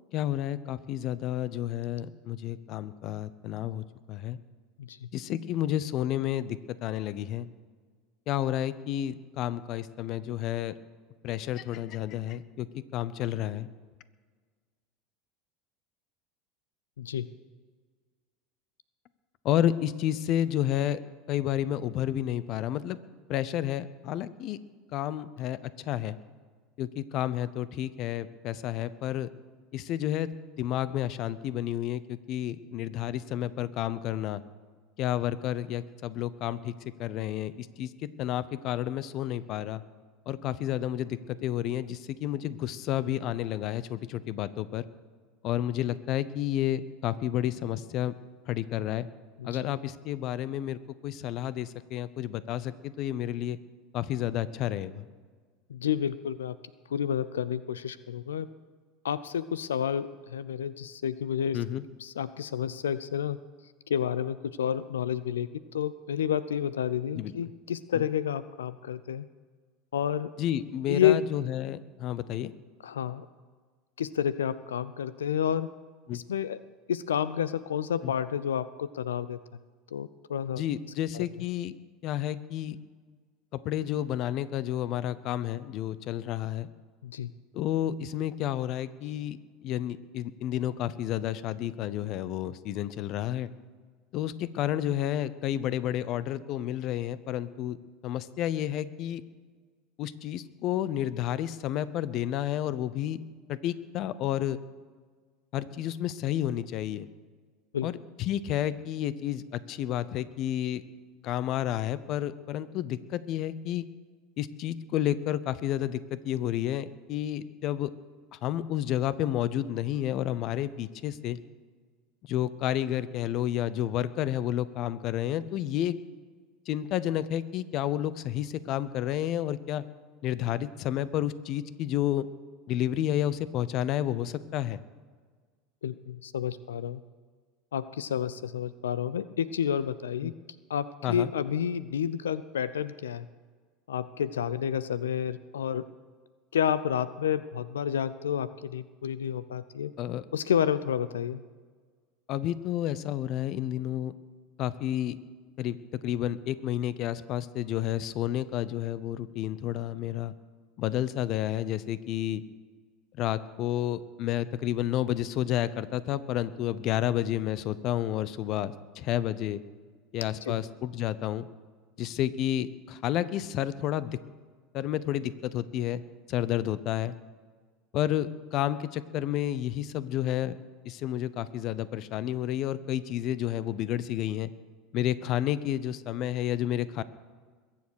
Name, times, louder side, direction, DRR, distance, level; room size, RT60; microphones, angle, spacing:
voice 1, 0.1-4.4 5.1-7.5 8.3-10.7 11.2-13.7 19.4-21.0 21.3-23.0 23.3-24.6 24.9-26.2 26.8-29.3 29.7-30.3 30.6-34.4 35.0-39.8 40.3-44.8 45.4-48.1 48.5-49.1 49.4-53.6 53.9-55.1 61.5-61.9 67.2-67.3 67.9-68.0 70.4-72.5 76.1-76.2 78.0-78.1 80.6-81.7 82.0-82.8 83.5-86.7 87.5-93.5 94.1-97.8 98.0-99.2 100.0-103.2 103.5-104.6 105.5-107.1 107.8-110.8 111.2-113.8 114.4-117.9 118.3-121.4 122.2-126.0 126.7-129.9 130.2-132.3 132.7-134.8 140.2-140.3 141.0-141.3 150.0-150.3 152.3-154.1 154.6-155.2 155.6-160.3 160.8-162.4 163.1-169.6 170.1-171.5 172.0-174.2 174.7-176.0 176.3-177.1 177.9-180.6 180.8-184.5 184.9-187.0, left 12 dB, 50° left, 17 dB, 0.7 m, -31 dB
voice 2, 17.0-17.3 49.4-49.6 55.7-56.6 56.9-58.5 59.0-61.6 62.0-63.4 63.9-69.2 69.9-70.3 70.9-71.2 72.8-73.3 74.0-75.7 76.1-76.6 76.9-79.4 79.9-80.6 81.1-81.2 87.0-87.3 107.7-107.9 135.8-137.0 137.7-140.3 140.7-143.3 143.9-145.9 146.5-149.9 150.3-151.4 170.5-170.6, left 9 dB, 80° left, 17 dB, 0.4 m, -30 dB
22.0 x 7.4 x 6.3 m, 1.5 s
hypercardioid pair, 80°, 0 cm